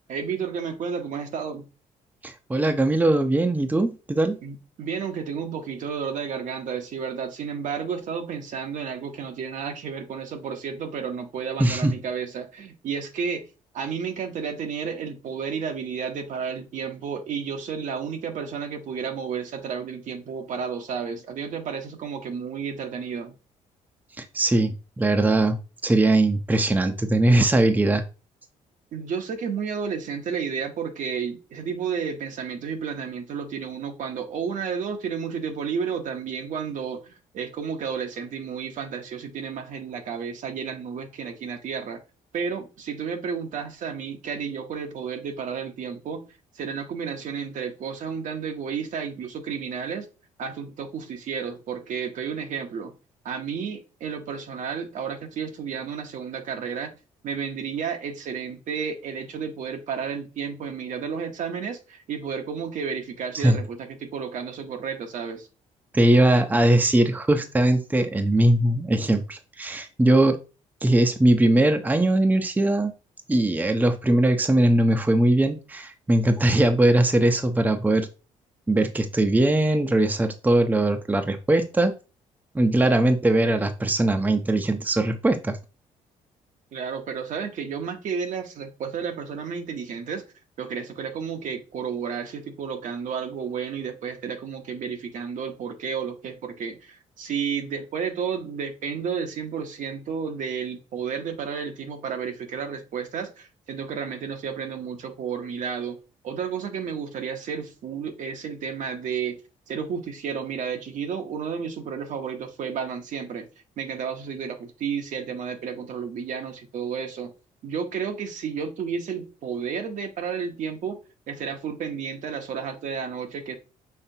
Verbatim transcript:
Hey, Víctor, ¿qué me cuenta? ¿Cómo has estado? Hola Camilo, bien, ¿y tú? ¿Qué tal? Bien, aunque tengo un poquito de dolor de garganta, decir verdad. Sin embargo, he estado pensando en algo que no tiene nada que ver con eso, por cierto, pero no puede abandonar mi cabeza. Y es que a mí me encantaría tener el poder y la habilidad de parar el tiempo y yo ser la única persona que pudiera moverse a través del tiempo parado, ¿sabes? ¿A ti no te parece eso como que muy entretenido? Sí, la verdad sería impresionante tener esa habilidad. Yo sé que es muy adolescente la idea porque ese tipo de pensamientos y planteamientos lo tiene uno cuando o una de dos tiene mucho tiempo libre o también cuando es como que adolescente y muy fantasioso y tiene más en la cabeza y en las nubes que aquí en la tierra. Pero si tú me preguntas a mí qué haría yo con el poder de parar el tiempo, sería una combinación entre cosas un tanto egoístas e incluso criminales hasta un tanto justicieros. Porque te doy un ejemplo. A mí, en lo personal, ahora que estoy estudiando una segunda carrera, me vendría excelente el hecho de poder parar el tiempo en mitad de los exámenes y poder como que verificar si las respuestas que estoy colocando son correctas, ¿sabes? Te iba a decir justamente el mismo ejemplo. Yo, que es mi primer año de universidad y en los primeros exámenes no me fue muy bien, me encantaría poder hacer eso para poder ver que estoy bien, revisar todas lo- las respuestas y claramente ver a las personas más inteligentes sus respuestas. Claro, pero sabes que yo más que ver las respuestas de las personas más inteligentes, lo que eso quería como que corroborar si estoy colocando algo bueno y después estaría como que verificando el por qué o lo que es, porque si después de todo dependo del cien por ciento del poder de parar el tiempo para verificar las respuestas, siento que realmente no estoy aprendiendo mucho por mi lado. Otra cosa que me gustaría hacer full es el tema de ser un justiciero. Mira, de chiquito, uno de mis superhéroes favoritos fue Batman siempre. Me encantaba su sentido de la justicia, el tema de pelear contra los villanos y todo eso. Yo creo que si yo tuviese el poder de parar el tiempo, estaría full pendiente a las horas altas de la noche, que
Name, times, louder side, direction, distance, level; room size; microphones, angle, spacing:
voice 1, 0.1-1.7 4.4-13.4 13.7-23.3 28.9-42.0 42.3-46.3 46.5-50.1 50.4-53.0 53.2-56.9 57.2-65.5 86.7-90.2 90.6-106.0 106.2-109.4 109.7-113.5 113.8-117.3 117.6-121.0 121.3-123.6, right 6 dB, 65° right, 0.9 m, -32 dB
voice 2, 2.2-4.4 11.6-11.9 24.2-25.6 25.8-28.0 63.4-63.6 65.9-70.4 70.8-72.9 73.3-78.1 78.7-81.9 82.5-85.6, right 1 dB, 10° right, 0.6 m, -20 dB
5.6 x 3.3 x 2.7 m
cardioid pair, 85°, 14 cm